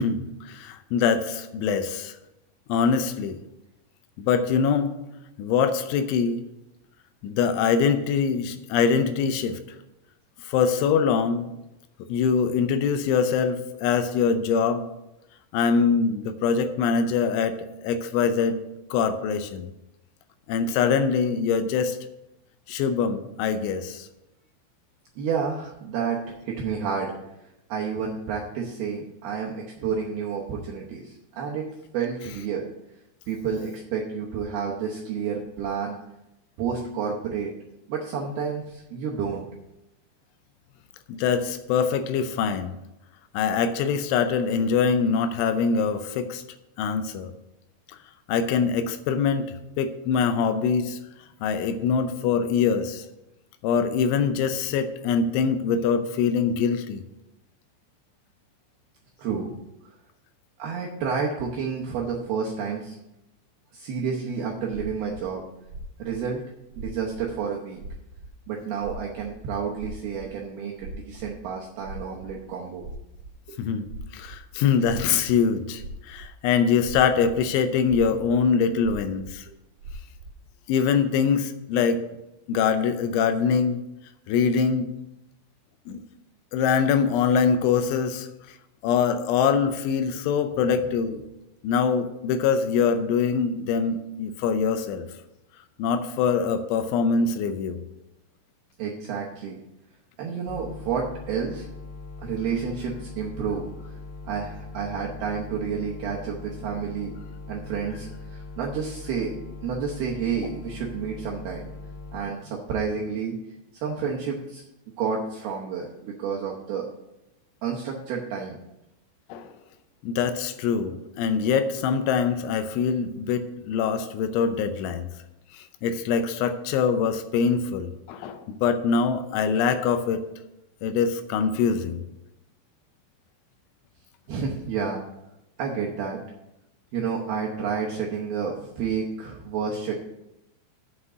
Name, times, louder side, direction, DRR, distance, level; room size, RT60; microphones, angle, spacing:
voice 1, 0.0-2.1 2.7-3.4 4.2-4.9 5.4-6.4 7.2-9.6 10.4-11.5 12.1-14.8 15.5-18.6 18.9-19.7 20.5-22.0 22.7-24.1 41.1-42.7 43.3-46.4 46.8-47.3 48.3-49.5 49.8-51.0 51.4-53.1 53.6-57.0 73.6-73.9 74.1-79.5 80.7-82.0 82.5-83.8 84.3-84.9 85.9-86.0 86.5-88.3 88.8-91.2 91.6-95.1 95.8-97.8 119.3-119.5 120.0-125.1 125.5-130.2 130.8-132.0, left 6 dB, 80° left, 9 dB, 2.9 m, -23 dB
voice 2, 25.2-27.1 27.7-31.7 31.9-32.7 33.3-36.0 36.6-37.5 37.9-39.4 59.2-59.6 60.6-63.0 63.7-65.4 66.0-66.4 66.8-67.8 68.5-72.8 73.5-73.6 98.8-99.6 100.2-101.7 102.2-103.6 104.2-107.1 107.5-109.4 109.6-111.7 112.1-113.4 113.7-114.6 115.0-116.9 117.6-118.6 134.3-135.0 135.6-136.2 136.9-139.9, right 6 dB, 80° right, -2 dB, 2.3 m, -30 dB
Real heartbeat sound, 64.7-65.3 65.6-66.2 66.7-67.2 67.7-68.5 68.8-70.3 70.8-71.3 71.6-72.3 72.8-73.3 73.8-74.4 74.8-75.4 75.7-76.4 76.8-77.3 77.6-78.4 78.8-79.3 79.8-80.4, right 2 dB, 50° right, 2.0 m, -40 dB
sound 1, 100.5-112.2, left 3 dB, 65° left, 4.1 m, -40 dB
8.0 x 5.8 x 7.7 m, 0.91 s
omnidirectional pair, 5.7 m